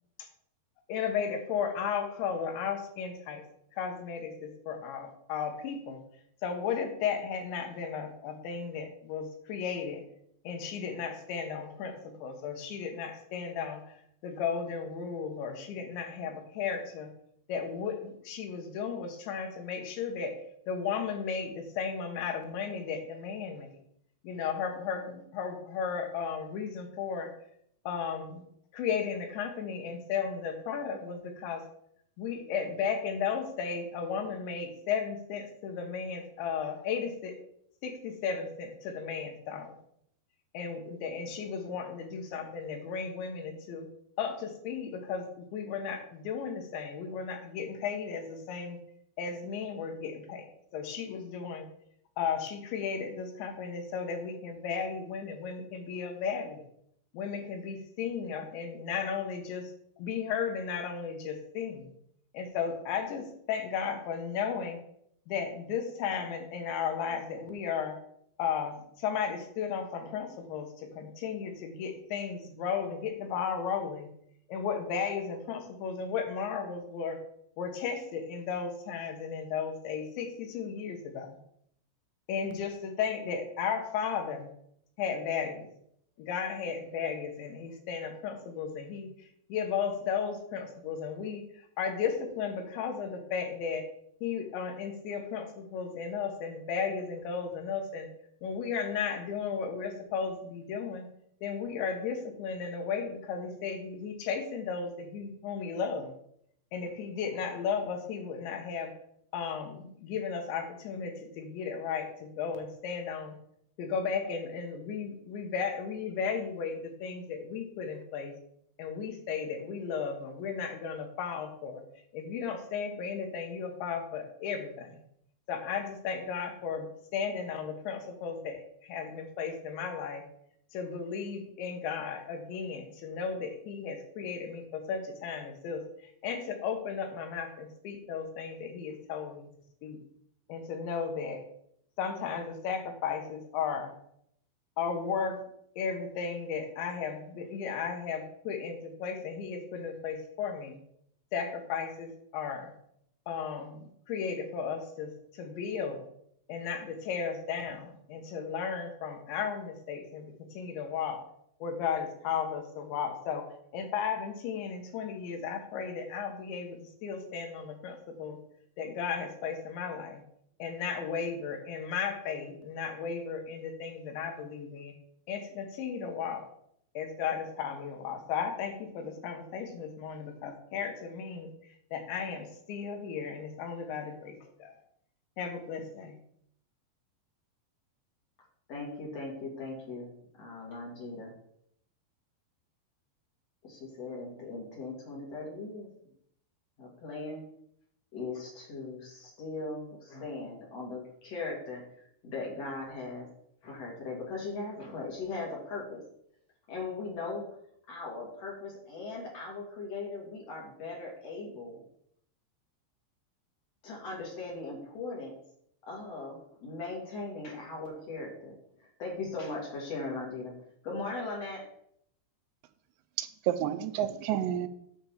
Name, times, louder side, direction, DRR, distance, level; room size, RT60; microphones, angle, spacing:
voice 1, 0.9-3.4 3.7-6.0 6.4-10.0 10.5-14.0 14.2-17.1 17.5-20.4 20.7-23.8 24.2-27.3 27.9-28.4 28.7-31.7 32.2-37.4 37.8-39.8 40.5-43.9 44.2-48.8 49.2-50.5 50.7-51.7 52.2-56.6 57.1-59.7 60.0-61.9 62.3-64.8 65.3-68.0 68.4-74.1 74.5-77.2 77.6-81.4 82.3-84.5 85.0-85.7 86.2-89.1 89.5-91.4 91.8-93.8 94.2-98.1 98.4-101.1 101.4-106.1 106.7-108.9 109.3-113.4 113.8-118.3 118.8-121.8 122.1-125.0 125.5-130.2 130.7-139.5 139.8-140.0 140.5-141.4 142.0-143.9 144.8-145.4 145.8-150.8 151.3-152.7 153.3-156.1 156.5-161.2 161.6-163.5 163.7-168.4 168.8-170.2 170.6-174.9 175.3-176.5 177.0-181.5 181.9-184.7 185.4-186.2, left 6 dB, 85° left, 5 dB, 3.6 m, -35 dB
voice 2, 188.7-190.1 190.4-191.3 193.6-195.9 196.8-197.5 198.1-201.8 202.2-203.3 203.6-206.0 206.7-207.5 207.9-211.8 213.8-215.3 215.9-220.5 220.8-221.6, left 3 dB, 40° left, -3 dB, 3.1 m, -39 dB
voice 3, 223.2-224.7, right 11 dB, 85° right, 11 dB, 2.8 m, -30 dB
8.9 x 4.5 x 7.1 m, 0.70 s
omnidirectional pair, 5.0 m